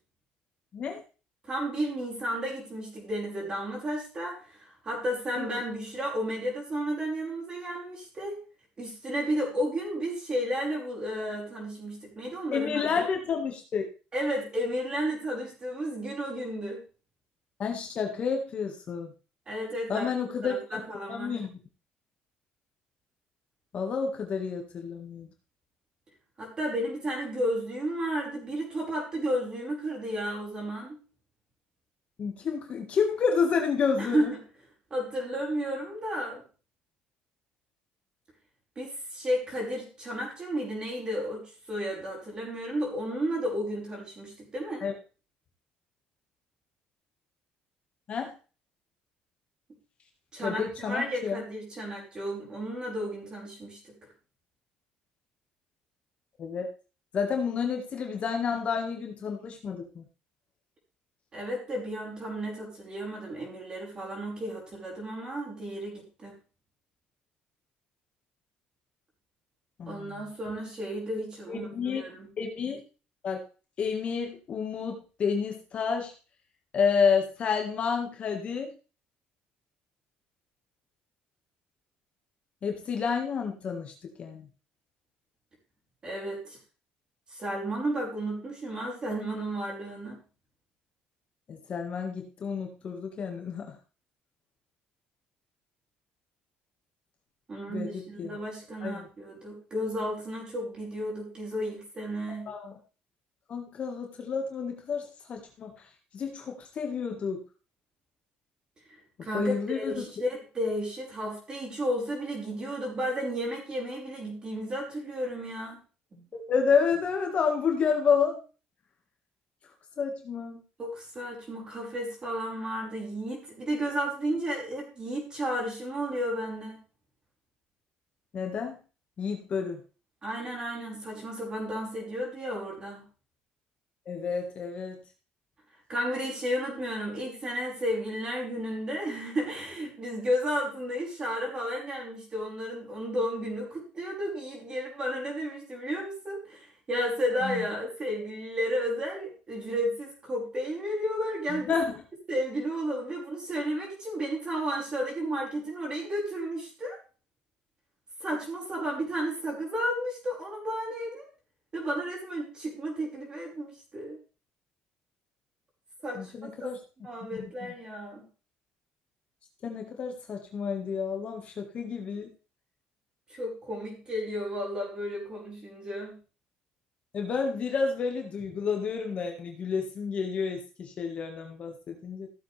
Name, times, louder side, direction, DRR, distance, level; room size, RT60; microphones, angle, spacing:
voice 1, 1.4-8.4 8.8-12.8 14.1-16.8 19.5-20.1 20.4-21.4 26.4-31.0 34.0-34.4 34.9-36.4 38.8-44.9 50.3-53.9 61.3-66.3 69.9-72.3 86.0-86.6 87.3-90.2 97.5-102.5 109.2-115.8 116.1-116.2 120.8-126.8 130.2-133.1 135.9-151.7 152.3-157.0 158.2-161.3 161.7-164.2 166.0-166.7 167.0-168.2 173.3-176.2, equal, 25° right, -1 dB, 5.1 m, -33 dB
voice 2, 12.5-13.8 17.6-19.1 19.9-20.8 21.1-21.6 23.7-25.3 32.2-34.3 44.8-44.9 48.1-48.3 50.4-51.4 56.4-56.7 57.1-60.0 69.8-70.2 71.5-72.0 72.4-72.8 73.2-73.4 73.8-76.1 76.7-78.7 82.6-84.4 91.5-93.8 97.7-98.4 98.8-99.0 102.5-102.7 103.5-105.0 105.3-105.7 106.1-107.4 109.3-110.0 116.3-118.4 120.0-120.6 128.3-128.8 129.2-129.8 134.1-135.0 147.4-147.7 151.5-151.9 166.2-166.8 169.6-172.3 177.1-182.3, left 6 dB, 40° left, 3 dB, 1.7 m, -30 dB
15.5 x 7.9 x 3.4 m, 0.35 s
cardioid pair, 145°, 3 cm